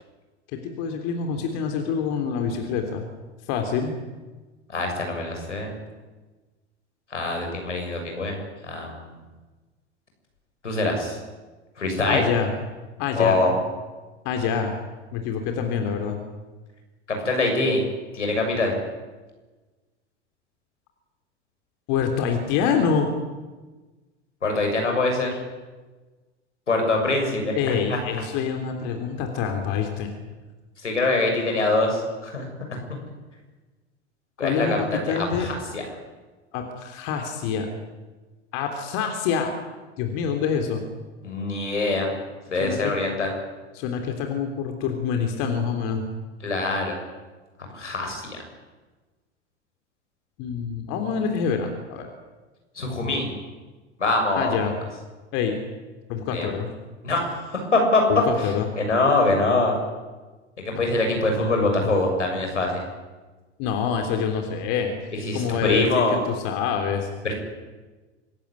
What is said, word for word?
¿Qué tipo de ciclismo consiste en hacer trucos con la bicicleta? Fácil. Ah, esta no me la sé. Ah, de Tim y Dopingüe. Ah. Tú serás Ah, freestyle ya. Ah, ya. o Ah, ya. Me equivoqué también, la verdad. capital de Haití. Tiene capital. Puerto Haitiano. Puerto Haitiano puede ser. Puerto Príncipe. Ey, eso es una pregunta trampa, ¿viste? Sí, creo que Haití tenía dos. ¿Cuál es la capital de Abjasia? Abjasia. Abjasia. Dios mío, ¿dónde es eso? Ni idea. Debe ser oriental. Suena que está como por Turkmenistán, más o menos. Claro. Abjasia. Mm, vamos a ver que es de verano. A ver. Sujumí. Vamos. Ah, ya. Ey, lo buscaste, ¿verdad? No. Lo buscaste, ¿verdad? Que no, que no. Es que puede ser el equipo de fútbol Botafogo. También es fácil. No, eso yo no sé. ¿Y si es tu primo? Que tú sabes. Pero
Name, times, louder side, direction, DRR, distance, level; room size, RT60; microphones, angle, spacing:
voice 1, 0.5-3.1 3.5-3.9 12.0-12.5 13.0-13.4 14.3-14.7 15.1-16.2 21.9-23.1 27.6-30.1 34.4-35.5 36.5-37.7 38.5-39.5 40.0-40.8 42.6-42.9 43.7-46.0 50.4-52.1 54.4-54.7 55.3-55.6 56.1-56.7 58.1-58.7 63.6-67.1, left 6 dB, 55° left, 4 dB, 3.5 m, -26 dB
voice 2, 4.7-5.7 7.1-9.1 10.6-11.2 11.8-12.2 13.2-13.6 17.1-17.8 18.1-18.8 24.4-25.4 26.7-28.0 30.8-32.5 34.4-35.9 41.2-42.1 42.5-43.3 46.4-47.0 47.7-48.4 52.8-53.3 54.0-54.6 56.3-56.5 57.0-58.0 58.4-59.8 60.6-62.8 65.2-66.2 67.2-67.3, left 2 dB, 90° left, 2 dB, 7.0 m, -24 dB
25.5 x 16.0 x 10.0 m, 1.3 s
hypercardioid pair, 85°, 35 cm